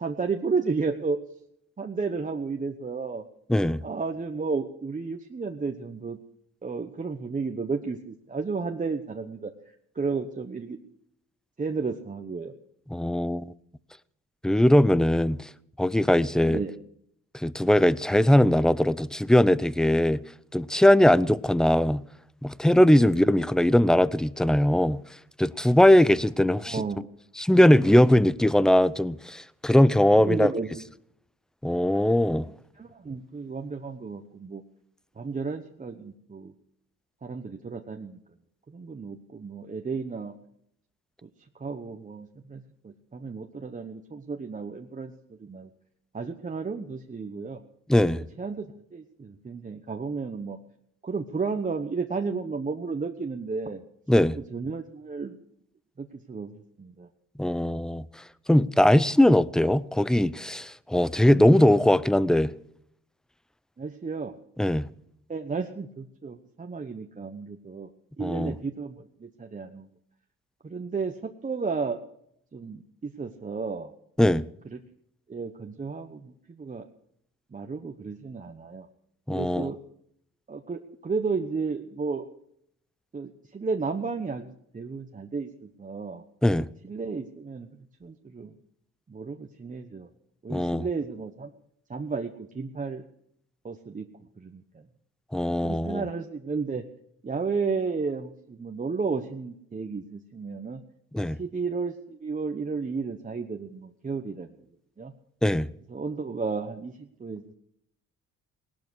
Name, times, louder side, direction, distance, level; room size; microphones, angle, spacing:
voice 1, 0.0-1.2 1.8-3.2 3.8-6.2 6.6-10.8 11.6-12.5 16.4-16.8 23.1-23.3 26.6-27.0 29.7-29.9 30.2-30.8 32.7-34.6 35.2-36.5 37.2-38.2 38.7-40.3 41.2-41.3 41.5-45.1 45.4-45.7 46.1-47.6 48.1-50.6 51.0-53.8 54.3-55.4 56.0-56.5 56.8-57.1 63.8-64.3 65.3-67.9 68.2-69.9 70.6-72.0 72.5-73.9 74.7-74.8 75.3-76.9 77.5-78.9 79.3-79.8 80.5-82.3 83.1-86.2 86.8-87.7 88.0-88.5 89.1-90.1 90.4-91.5 91.9-93.0 93.6-94.1 94.4-94.8 95.6-96.8 97.2-100.8 101.2-104.6 105.0-105.1 105.9-107.5, right 4 dB, 25° right, 1.1 m, -33 dB
voice 2, 3.5-3.8 12.9-13.5 14.4-15.5 15.8-16.6 17.3-20.2 20.5-22.0 22.4-25.0 25.4-26.8 27.4-30.5 31.6-32.5 47.9-48.2 54.1-54.4 57.4-58.0 58.5-62.5 64.6-64.9 68.2-68.5 74.2-74.4 79.3-79.7 86.4-86.7 90.5-90.8 95.3-96.0 101.1-101.4 105.4-105.7, left 1 dB, ahead, 0.5 m, -20 dB
18.5 x 12.0 x 6.4 m
cardioid pair, 90°, 30 cm